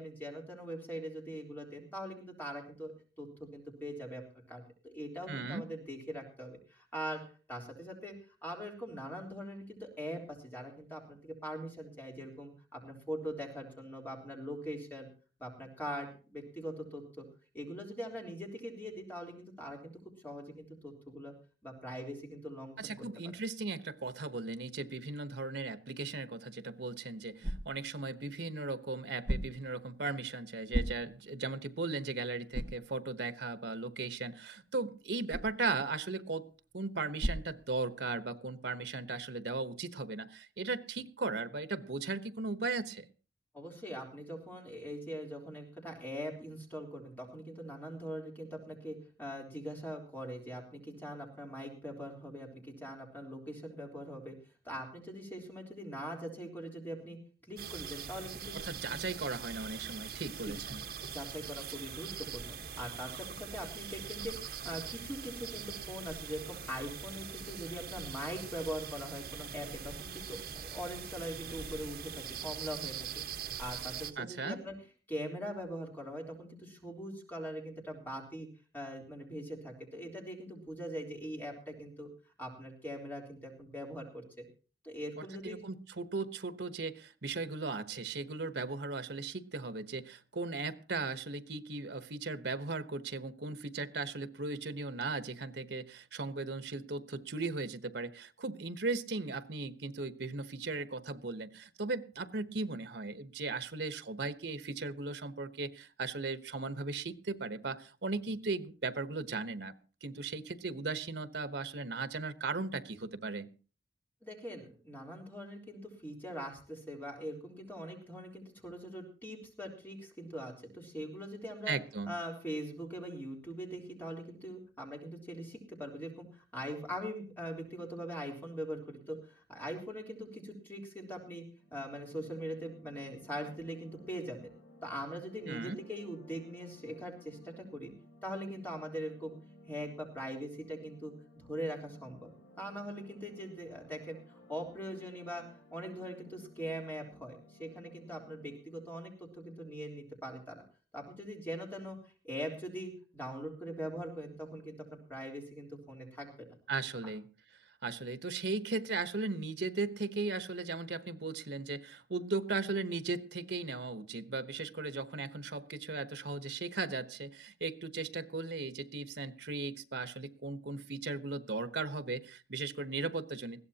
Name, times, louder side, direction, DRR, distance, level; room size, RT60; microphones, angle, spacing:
voice 1, 0.0-2.9 3.2-4.2 4.5-7.2 7.5-8.2 8.4-15.1 15.4-17.3 17.5-19.9 20.2-21.3 21.6-23.1 43.5-54.4 54.6-57.2 57.5-58.6 58.9-59.0 60.4-60.5 61.1-73.2 73.6-74.8 75.1-78.5 78.7-82.1 82.4-84.5 84.8-85.6 114.2-121.7 122.1-131.4 131.7-134.5 134.8-137.9 138.2-139.3 139.7-142.3 142.6-145.4 145.7-150.6 150.9-152.0 152.2-156.5, equal, 10° left, 0 dB, 3.6 m, -42 dB
voice 2, 5.3-5.6 22.8-36.5 36.7-43.1 58.5-60.8 74.2-74.6 85.2-109.7 110.0-113.5 121.7-122.1 135.5-135.8 156.7-157.3 157.8-173.6, right 3 dB, 75° right, 12 dB, 1.1 m, -37 dB
sound 1, 26.6-38.3, equal, 25° right, 1.8 m, -42 dB
sound 2, 57.6-74.1, right 7 dB, 60° right, 1.4 m, -43 dB
sound 3, 131.5-148.9, left 1 dB, 90° left, 4.1 m, -59 dB
20.5 x 15.5 x 2.9 m, 0.37 s
head